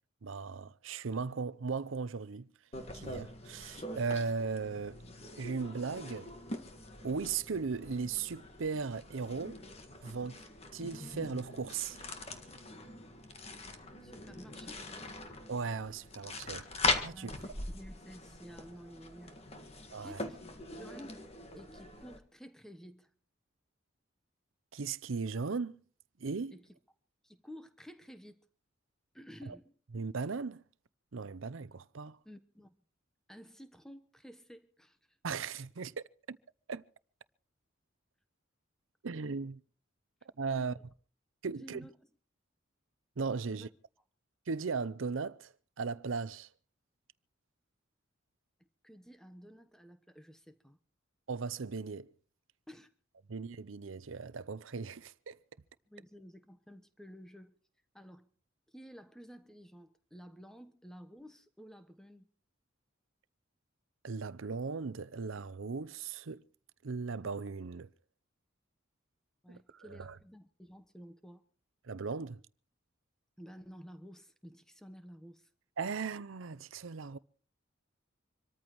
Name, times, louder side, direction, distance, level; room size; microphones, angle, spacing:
voice 1, 0.2-2.5 2.9-5.0 5.4-6.3 7.0-9.6 10.0-10.4 10.7-12.0 15.5-16.7 17.0-17.3 19.9-20.2 24.7-25.8 26.2-26.5 29.5-29.6 29.9-30.6 31.1-32.2 35.2-35.9 36.3-36.4 36.7-36.8 39.0-39.6 40.4-40.7 41.4-41.8 43.2-43.7 44.5-46.5 51.3-52.1 53.3-55.4 64.0-66.4 66.8-67.9 69.5-69.6 69.9-70.2 71.9-72.4 75.8-77.2, right 5 dB, 75° right, 0.6 m, -37 dB
sound 1, 2.7-22.2, left 3 dB, 30° left, 1.6 m, -41 dB
voice 2, 14.0-14.8 17.1-19.3 20.0-20.4 20.8-21.2 21.6-23.1 26.5-26.8 27.2-28.5 29.1-29.8 32.2-32.8 33.3-35.0 40.6-40.8 41.5-41.9 43.5-43.7 48.8-50.8 52.7-52.9 55.9-57.6 57.9-58.3 58.7-62.3 69.4-71.4 73.4-75.5, equal, 5° left, 1.0 m, -52 dB
26.5 x 14.0 x 3.1 m
head